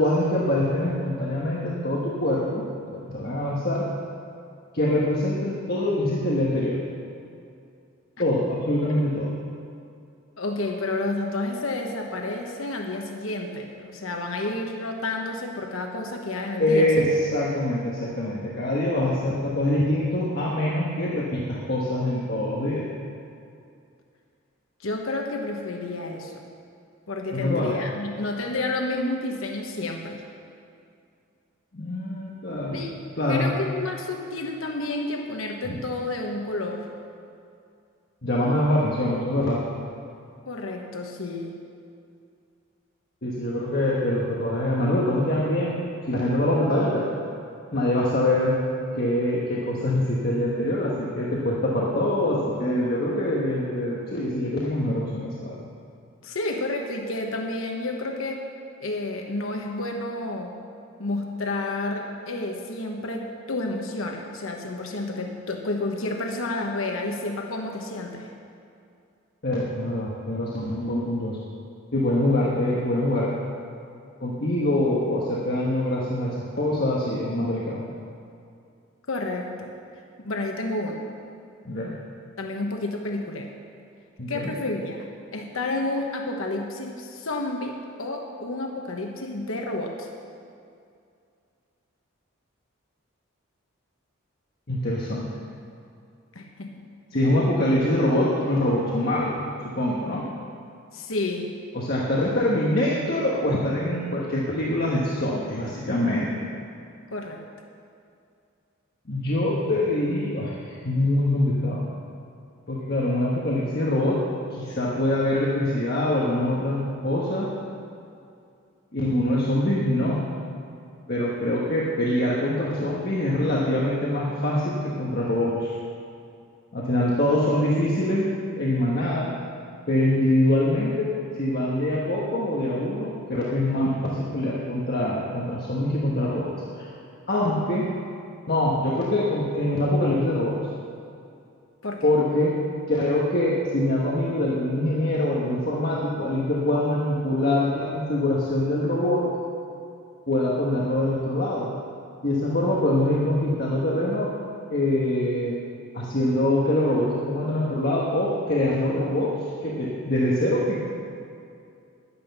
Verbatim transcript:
Tú haces que aparezcan espontáneamente en todo tu cuerpo, de forma avanzada, que representen todo lo que hiciste el día anterior. Todo, absolutamente todo. Ok, pero los tatuajes se desaparecen al día siguiente. O sea, van a ir rotándose por cada cosa que hagan en el día, ¿sí? Exactamente, exactamente. Cada día vas a hacer un tatuaje distinto a menos que repitas cosas en todos los días. Yo creo que preferiría eso, porque ¿Verdad? tendría, no tendría los mismos diseños siempre. Mm, claro, Sí, creo que claro. es más sutil también que ponerte todo de un color. Llama más la atención, eso es verdad. Correcto, sí. Sí, sí, yo creo que, que los tatuajes, además los tatuajes quedan bien. Si la gente no los detalla, nadie va a saber qué, qué cosas hiciste el día anterior, así que te puedes tapar todo, así que yo creo que, que- que- sí, sí, yo creo que es una mejor opción esa, la verdad. Sí, correcto. Y que también yo creo que eh, no es bueno mostrar eh, siempre tus emociones, o sea, al cien por ciento, que, tu- que cualquier persona las vea y sepa cómo te sientes. Eso es verdad, tienes razón, es un buen punto eso. Sí, pueden jugar, eh, pueden jugar contigo o hacerte daño gracias a esas cosas y es más delicado. Correcto. Bueno, yo tengo uno, Ok, también un poquito peliculero. ¿Qué ok. preferirías? ¿Estar en un apocalipsis zombie o un apocalipsis de robots? Interesante. Si es un apocalipsis de robots, los robots son malos, supongo, ¿no? Sí, O sea, estar en Terminator o estar en cualquier película de zombies, básicamente. correcto. Yo te diría, ay, muy complicado. Porque claro, en un apocalipsis de robot quizá pueda haber electricidad o alguna otra cosa, y en uno de zombies no. Pero creo que pelear contra zombies es relativamente más fácil que contra robots. Al final todos son difíciles en manada, pero individualmente, si van de a pocos o de a uno, creo que es más fácil pelear contra, contra zombies que contra robots. Aunque, no, yo creo que con- en un apocalipsis de robots, ¿Por qué? porque creo que si me hago amigo de algún ingeniero o algún informático, alguien que pueda manipular la configuración del robot, pueda ponerlo del otro lado. Y de esa forma podemos ir conquistando terreno, eh, haciendo que los robots se pongan de nuestro lado o creando robots que te, desde cero que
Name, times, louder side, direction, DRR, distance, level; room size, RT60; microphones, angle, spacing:
voice 1, 0.0-2.6 2.9-3.9 4.7-6.8 8.2-9.3 16.6-22.9 27.3-27.8 31.7-32.8 33.2-33.5 35.6-35.8 38.2-39.6 43.2-47.1 47.7-48.6 48.9-55.7 69.4-71.4 71.9-73.3 74.2-77.8 81.6-81.9 84.2-84.5 94.7-95.3 97.1-99.3 99.6-100.2 101.7-106.5 109.1-111.9 112.7-114.2 114.5-117.5 118.9-120.3 121.1-125.8 126.7-128.3 128.5-129.3 129.9-136.9 137.3-137.9 138.5-140.6 142.0-142.6 142.9-149.3 150.3-151.7 152.2-154.3 154.7-155.6 155.9-159.3 159.6-160.8, left 1 dB, 50° left, -5 dB, 1.4 m, -24 dB
voice 2, 10.4-16.9 24.8-26.4 27.1-30.2 32.7-33.0 33.3-36.9 40.5-41.5 56.2-58.4 58.8-60.5 61.0-68.3 79.1-79.7 80.2-81.0 82.4-83.5 84.3-90.1 96.3-96.7 100.9-101.5 107.1-107.4 141.8-142.1, left 2 dB, 90° left, 2 dB, 1.1 m, -30 dB
10.5 x 10.0 x 6.8 m, 2.4 s
head